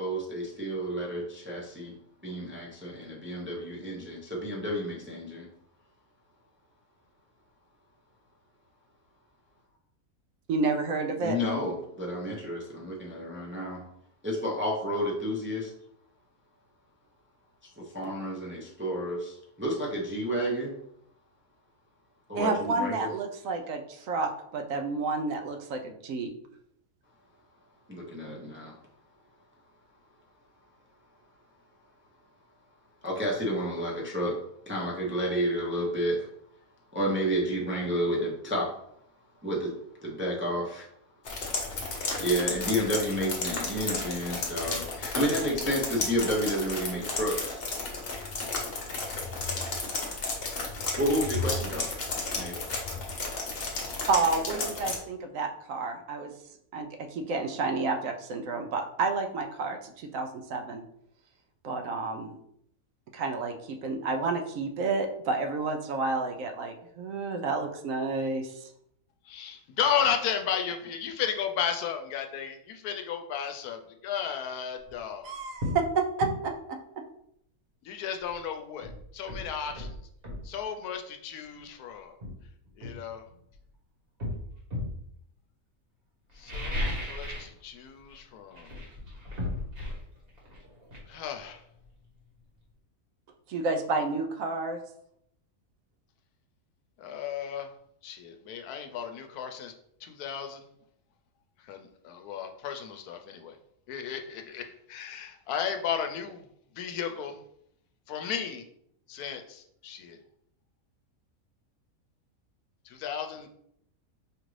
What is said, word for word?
They steel leather chassis, beam axle, and a B M W engine. So B M W makes the engine. You never heard of it? No, but I'm interested. I'm looking at it right now. It's for off-road enthusiasts. It's for farmers and explorers. Looks like a G-Wagon. They have one that looks like a truck, but then one that looks like a Jeep. I'm looking at it now. Okay, I see the one that looks like a truck, kind of like a Gladiator a little bit, or maybe a Jeep Wrangler with the top, with the, the back off. Yeah, and B M W makes an engine, so I mean that makes sense because B M W doesn't really make trucks. What was the question though? Uh, what do you guys think of that car? I was, I, I keep getting shiny object syndrome, but I like my car. It's a two thousand seven, but um. kind of like keeping, I want to keep it, but every once in a while I get like, oh, that looks nice. Go on out there and buy your vehicle. You finna go buy something, goddamn. You finna go buy something. God, dog. You just don't know what. So many options. So much to choose from. You know? So much to choose from. Huh. Do you guys buy new cars? Uh, shit, man. I ain't bought a new car since two thousand. Uh, well, personal stuff anyway. I ain't bought a new vehicle for me since, shit, two thousand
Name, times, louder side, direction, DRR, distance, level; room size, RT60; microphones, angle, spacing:
voice 1, 0.0-1.9 2.2-5.5 11.2-13.8 14.2-15.7 17.8-20.7 22.3-23.0 27.9-28.8 33.0-34.4 34.7-36.3 36.9-38.7 39.4-39.7 40.0-40.9 42.2-47.7 51.0-51.9 52.3-52.6, equal, 20° right, -3 dB, 0.3 m, -30 dB
voice 2, 10.5-11.4 22.4-26.3 54.1-56.3 56.7-60.8 61.6-62.4 63.1-68.7 75.2-77.0 93.5-94.8, right 3 dB, 70° right, 5 dB, 0.9 m, -30 dB
sound 1, 41.2-55.0, left 3 dB, 45° left, 1.0 m, -33 dB
voice 3, 69.2-75.3 77.8-80.0 80.4-82.2 82.8-83.2 86.3-88.7 91.1-91.6 97.0-97.7 98.0-99.7 100.0-100.7 101.6-103.6 103.9-106.4 106.7-107.4 108.1-108.7 109.1-110.2 112.8-113.5, left 8 dB, 85° left, 6 dB, 1.1 m, -34 dB
sound 2, 74.8-75.0 75.6-75.8 76.2-76.4 78.3-78.4 78.8-80.5 81.5-81.7 82.2-83.6 84.2-85.0 86.3-87.6 87.8-88.2 88.5-92.1 92.4-92.5, left 1 dB, 45° right, 1.3 m, -35 dB
5.1 x 2.5 x 3.1 m, 0.72 s
omnidirectional pair, 1.6 m